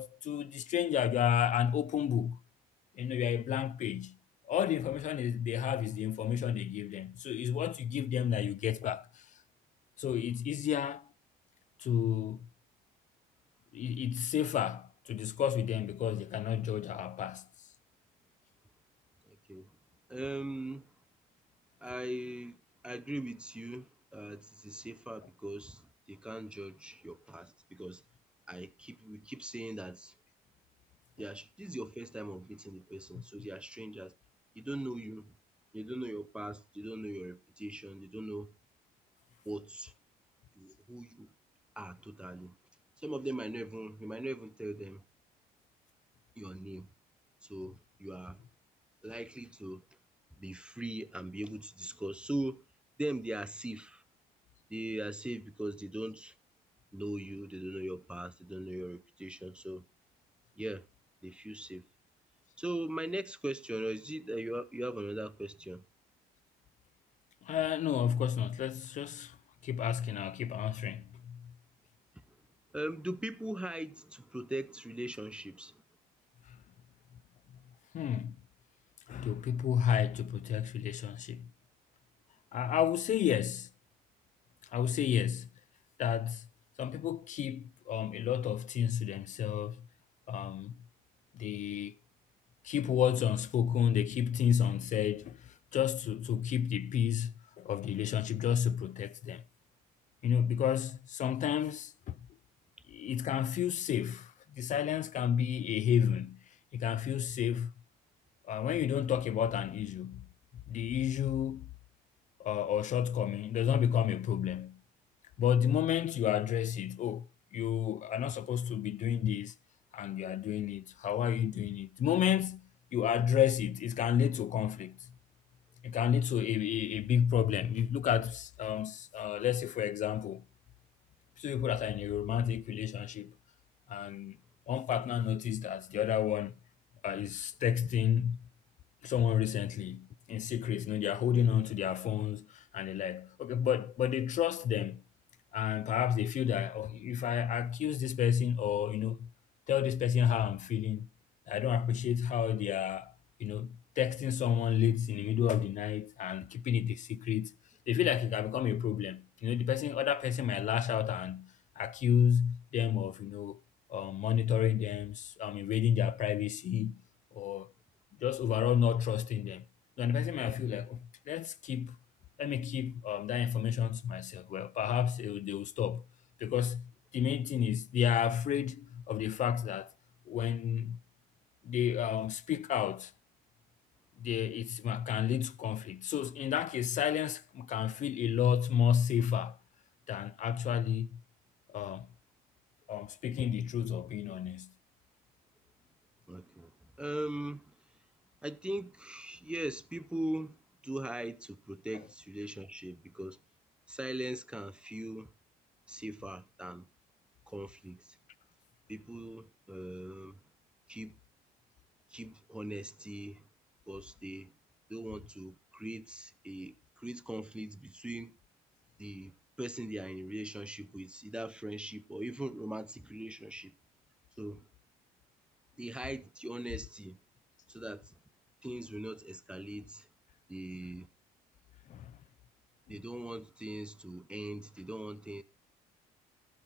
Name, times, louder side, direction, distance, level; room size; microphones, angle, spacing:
voice 1, 0.0-2.4 3.0-4.2 4.4-9.3 10.0-11.1 11.8-12.5 13.7-17.5 67.4-69.4 69.6-71.4 76.5-76.6 77.9-78.4 79.1-81.5 82.5-83.7 84.6-85.5 86.0-86.5 86.8-89.8 90.3-90.7 91.3-91.9 92.6-99.4 100.2-102.2 102.9-106.4 106.7-107.7 108.4-110.3 110.7-111.7 112.4-114.8 115.4-117.3 117.5-119.5 119.9-125.1 125.8-130.4 131.4-133.3 133.9-134.4 134.7-136.5 137.0-138.4 139.0-145.0 145.5-149.3 149.7-151.1 151.5-153.1 153.4-157.5 157.9-163.6 163.9-167.0 167.3-167.7 168.2-169.6 170.0-172.0 172.4-176.0 176.4-179.9 180.3-181.0 181.6-183.1 184.2-189.6 190.1-191.2 191.7-192.1 192.9-194.7 231.9-232.1, left 9 dB, 45° left, 0.4 m, -31 dB
voice 2, 20.1-20.9 21.8-22.6 22.8-28.0 28.5-30.1 31.2-34.1 34.6-35.3 35.7-38.5 39.5-39.9 40.6-41.3 41.8-42.5 43.0-45.0 46.4-46.9 47.4-48.4 49.0-49.8 50.4-52.6 53.0-54.0 54.7-56.3 56.9-59.8 60.6-60.8 61.2-61.9 62.6-65.8 72.7-75.8 196.3-196.7 197.0-197.7 198.4-200.6 200.8-203.4 203.9-205.3 205.9-206.9 207.5-208.2 208.9-210.4 210.9-211.1 212.1-213.4 213.9-214.5 214.9-218.3 219.0-223.7 224.4-224.7 225.8-227.2 227.7-228.1 228.6-230.1 230.5-231.1 232.9-235.4, right 1 dB, 5° right, 0.5 m, -40 dB
14.5 x 5.9 x 4.3 m
cardioid pair, 110°, 17 cm